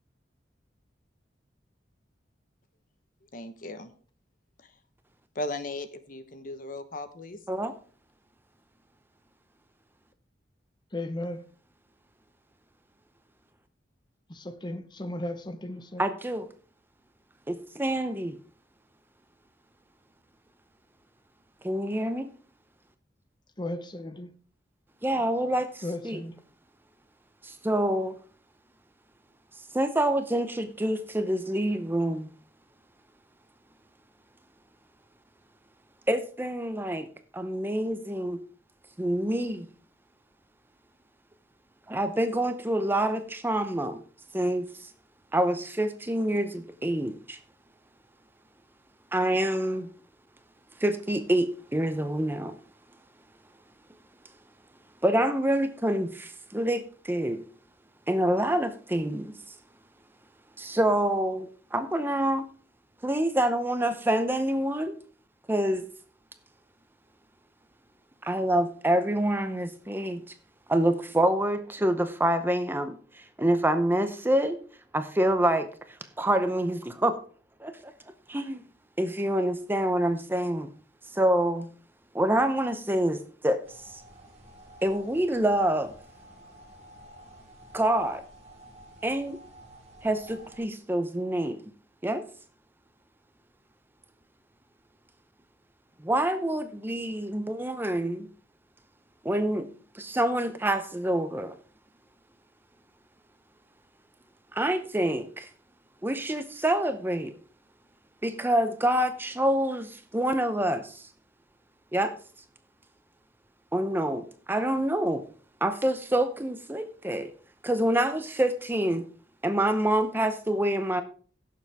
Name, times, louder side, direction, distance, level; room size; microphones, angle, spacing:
voice 1, 3.3-3.9 4.6-4.7 5.3-7.4, left 1 dB, 50° left, 1.1 m, -37 dB
voice 2, 10.9-11.4 14.3-16.0 23.6-24.3 25.8-26.4, left 1 dB, 25° left, 1.0 m, -35 dB
voice 3, 16.0-16.5 17.5-18.4 21.6-22.3 25.0-26.2 27.4-28.2 29.7-32.3 36.1-37.1 37.3-38.4 39.0-39.7 41.9-44.0 44.3-44.9 45.3-47.4 49.1-49.9 50.8-52.6 55.0-57.4 58.1-59.5 60.6-62.4 63.0-64.9 65.5-65.8 68.2-70.2 70.7-74.6 74.9-75.7 76.2-77.2 77.6-77.8 78.3-78.6 79.0-80.7 81.1-81.7 82.1-84.0 84.8-85.9 87.7-88.2 89.0-89.4 90.0-91.6 92.0-92.2 96.0-98.3 99.2-99.7 99.9-101.6 104.5-105.5 106.0-107.3 108.2-111.1 111.9-112.1 113.7-115.2 115.6-117.3 117.6-119.0 119.4-121.0, right 1 dB, 10° right, 0.7 m, -27 dB
sound 1, 83.6-90.6, right 1 dB, 40° right, 2.7 m, -51 dB
16.5 x 7.2 x 3.5 m
head